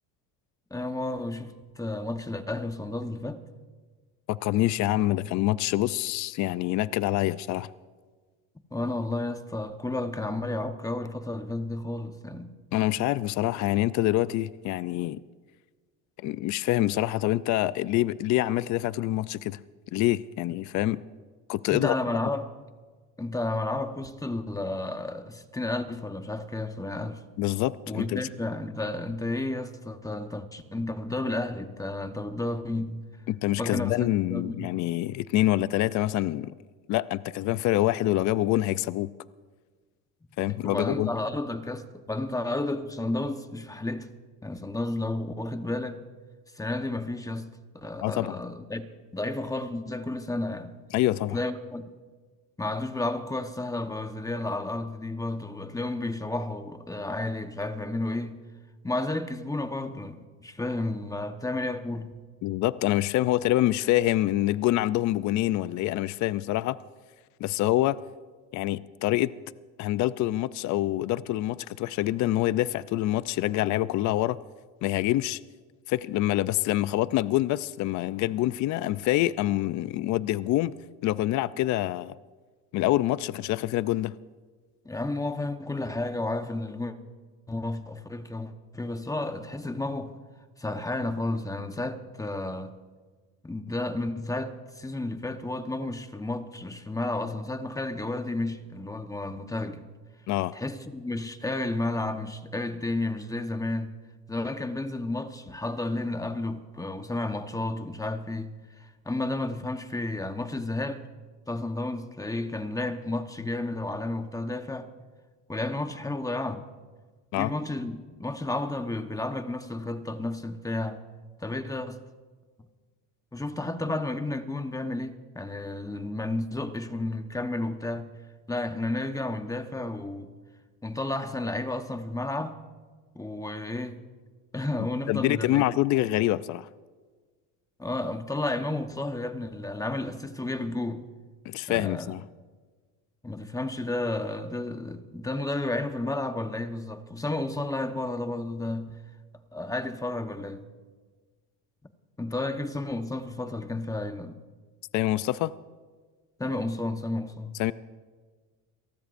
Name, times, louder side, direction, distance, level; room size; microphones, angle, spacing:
voice 1, 0.7-3.4 8.7-12.5 21.7-22.5 23.2-27.2 27.9-33.0 33.6-34.7 40.6-44.1 44.4-46.0 46.5-48.9 49.1-50.7 51.3-51.9 52.6-58.4 58.8-62.1 84.8-87.0 87.5-90.1 90.6-92.7 93.4-99.9 100.5-103.9 104.3-108.5 108.8-111.0 111.5-114.9 115.5-116.7 117.4-121.1 121.4-122.0 123.3-128.1 128.5-130.3 130.8-132.6 133.1-134.0 134.5-135.8 137.8-141.1 141.7-142.1 143.2-149.0 149.5-150.6 152.2-154.4 156.4-157.6, left 2 dB, 10° left, 1.1 m, -32 dB
voice 2, 4.3-7.7 12.7-15.2 16.2-19.6 19.9-21.0 21.5-21.9 27.4-28.2 33.3-36.5 36.9-39.1 40.4-41.1 48.0-48.4 50.9-51.4 62.4-66.8 67.4-68.0 68.5-69.3 69.8-74.4 74.8-75.4 75.9-80.7 81.0-82.1 82.7-84.1 100.3-100.5 117.3-117.5 135.1-136.7 141.5-142.2 154.9-155.5 157.6-157.7, left 15 dB, 45° left, 0.5 m, -26 dB
27.5 x 18.5 x 2.6 m
supercardioid pair, 105°, 39 cm